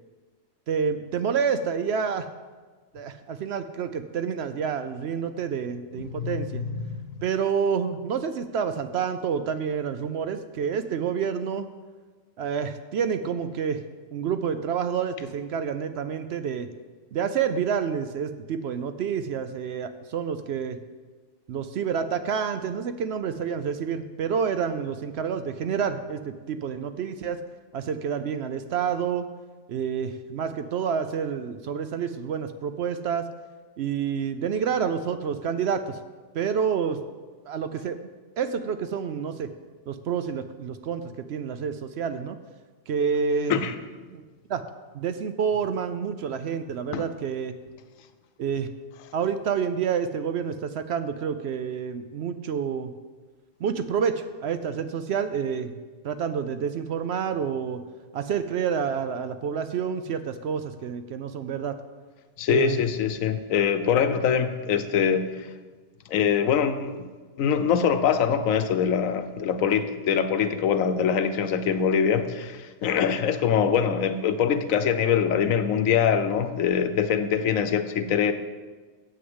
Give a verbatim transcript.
te, te molesta y ya eh, al final creo que terminas ya riéndote de, de impotencia. Pero no sé si estabas al tanto o también eran rumores que este gobierno eh, tiene como que un grupo de trabajadores que se encargan netamente de, de hacer virales este tipo de noticias. Eh, son los que, los ciberatacantes, no sé qué nombres sabían recibir, pero eran los encargados de generar este tipo de noticias, hacer quedar bien al Estado, eh, más que todo hacer sobresalir sus buenas propuestas y denigrar a los otros candidatos. Pero a lo que se, eso creo que son, no sé, los pros y los, los contras que tienen las redes sociales, ¿no? Que ah, desinforman mucho a la gente. La verdad que eh, ahorita, hoy en día, este gobierno está sacando, creo que, mucho, mucho provecho a esta red social, eh, tratando de desinformar o hacer creer a, a, a la población ciertas cosas que, que no son verdad. Sí, sí, sí, sí. Eh, por ejemplo, también, este... Eh, bueno, no, no solo pasa, ¿no?, con esto de la, de la, de la política, bueno, de las elecciones aquí en Bolivia. Es como, bueno, en política así a nivel, a nivel mundial, ¿no? De, defienden ciertos intereses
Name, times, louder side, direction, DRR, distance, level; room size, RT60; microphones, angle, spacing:
voice 1, 0.7-2.3 2.9-6.6 7.2-11.7 12.4-13.8 14.1-16.7 17.1-20.8 21.5-27.4 27.7-29.3 29.7-33.3 33.8-36.0 36.3-37.0 37.5-38.0 38.4-39.5 39.9-42.4 42.9-43.7 44.1-44.2 44.5-44.6 44.9-47.5 48.4-48.7 49.1-52.9 53.6-55.8 56.0-57.8 58.1-61.8 62.5-62.8, right 7 dB, 65° right, 10 dB, 0.7 m, -28 dB
voice 2, 6.6-7.0 43.5-43.7 46.9-47.0 62.4-65.5 66.1-67.1 67.4-78.3, left 7 dB, 85° left, 10 dB, 1.1 m, -23 dB
7.9 x 6.2 x 7.9 m, 1.4 s
omnidirectional pair, 1.4 m